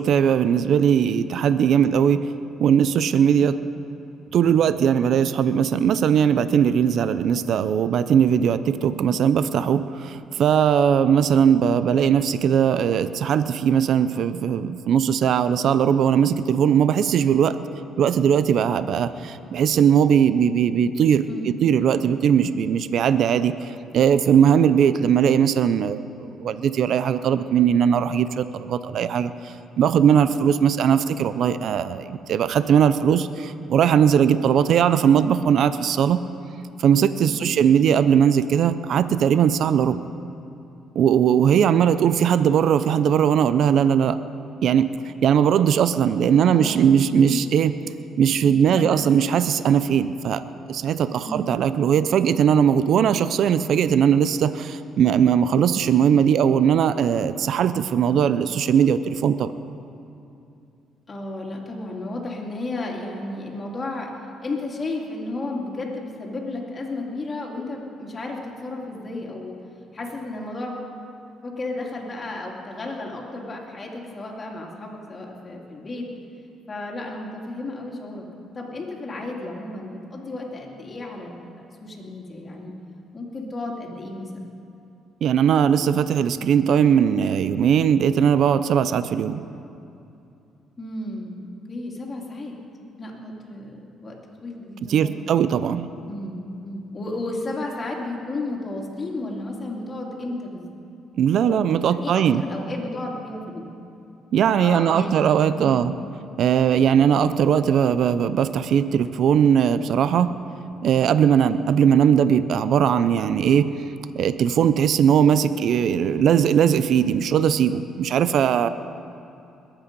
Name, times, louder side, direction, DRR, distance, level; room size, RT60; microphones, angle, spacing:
voice 1, 0.0-2.3 2.6-3.6 4.3-17.6 18.0-26.0 26.4-36.2 36.8-40.0 41.0-44.2 44.6-45.0 45.2-47.7 48.2-50.4 50.7-59.5 85.2-89.4 94.9-95.9 101.2-102.4 104.3-105.9 106.4-110.3 110.8-113.7 114.1-118.7, right 8 dB, 65° right, 13 dB, 0.5 m, -19 dB
voice 2, 37.2-37.6 46.3-47.0 47.3-47.4 48.4-49.1 51.1-51.5 61.1-64.1 64.4-69.6 69.9-70.8 71.4-76.1 76.7-78.3 78.5-82.7 83.1-84.6 90.8-92.5 93.0-94.2 94.4-95.3 96.1-100.8 101.5-103.7 104.6-105.2 105.6-105.9 114.1-114.2, left 2 dB, 35° left, -1 dB, 2.9 m, -33 dB
21.5 x 9.0 x 5.4 m, 2.7 s
cardioid pair, 90°, 0 cm